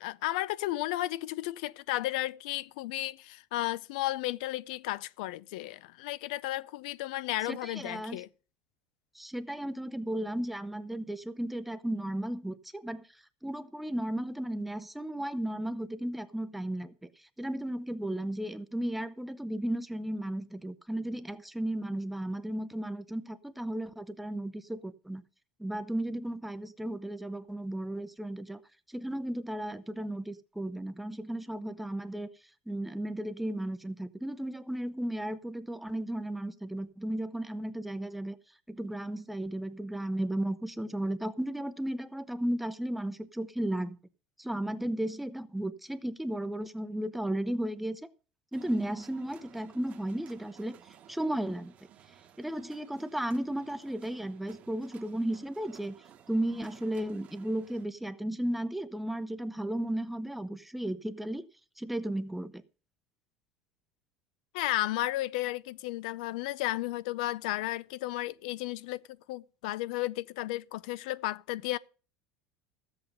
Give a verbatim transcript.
আ- আমার কাছে মনে হয় যে কিছু কিছু ক্ষেত্রে তাদের আর কি খুবই স্মল মেন্টালিটি কাজ করে, যে লাইক এটা তারা খুবই তোমার ন্যারো ভাবে সেটাই দেখে। সেটাই আমি তোমাকে বললাম যে আমাদের দেশেও কিন্তু এটা এখন নর্মাল হচ্ছে, বাট পুরোপুরি নর্মাল হতে মানে ন্যাশন ওয়াইড নর্মাল হতে কিন্তু এখনো টাইম লাগবে। যেটা আমি তোমাকে বললাম যে তুমি এয়ারপোর্টে তো বিভিন্ন শ্রেণীর মানুষ থাকে, ওখানে যদি এক শ্রেণীর মানুষ বা আমাদের মতো মানুষজন থাকতো তাহলে হয়তো তারা নোটিসও করতো না। বা তুমি যদি কোনো ফাইভ স্টার হোটেলে যাও বা কোনো বড় রেস্টুরেন্টে যাও, সেখানেও কিন্তু তারা এতটা নোটিস করবে না, কারণ সেখানে সব হয়তো আমাদের মেন্টালিটির মানুষজন থাকবে। কিন্তু তুমি যখন এরকম এয়ারপোর্টে তো অনেক ধরনের মানুষ থাকে, বা তুমি যখন এমন একটা জায়গায় যাবে একটু গ্রাম সাইডে বা একটু গ্রামে বা মফস্বল শহরে, তখন যদি আবার তুমি এটা করো তখন কিন্তু আসলে মানুষের চোখে লাগবে। তো আমাদের দেশে এটা হচ্ছে ঠিকই, বড় বড় শহরগুলোতে অলরেডি হয়ে গিয়েছে, কিন্তু ন্যাশন ওয়াইড এটা এখনো হয়নি, যেটা আসলে সময় লাগবে। এটা হচ্ছে গিয়ে কথা। তো আমি তোমাকে আসলে এটাই অ্যাডভাইস করবো ছোট বোন হিসেবে, যে তুমি আসলে এগুলোকে বেশি অ্যাটেনশন না দিয়ে তোমার যেটা ভালো মনে হবে অবশ্যই এথিক্যালি সেটাই তুমি করবে। হ্যাঁ, আমারও এটাই আর কি চিন্তা ভাবনা, যে আমি হয়তো বা যারা আর কি তোমার এই জিনিসগুলোকে খুব বাজেভাবে দেখতে তাদের কথা আসলে পাত্তা দিয়ে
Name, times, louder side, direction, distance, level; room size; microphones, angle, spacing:
voice 1, 0.0-8.3 64.5-69.0 69.3-71.8, left 16 dB, 85° left, 0.5 m, -33 dB
voice 2, 7.4-8.2 9.1-13.1 13.4-25.2 25.6-28.6 28.9-32.3 32.7-38.4 38.7-44.0 44.4-48.1 48.5-50.8 51.1-51.7 52.4-55.9 56.3-61.5 61.8-62.6, right 1 dB, 5° right, 0.7 m, -34 dB
sound 1, 48.5-57.9, right 9 dB, 35° right, 1.1 m, -57 dB
13.5 x 8.1 x 5.4 m
cardioid pair, 155°, 4 cm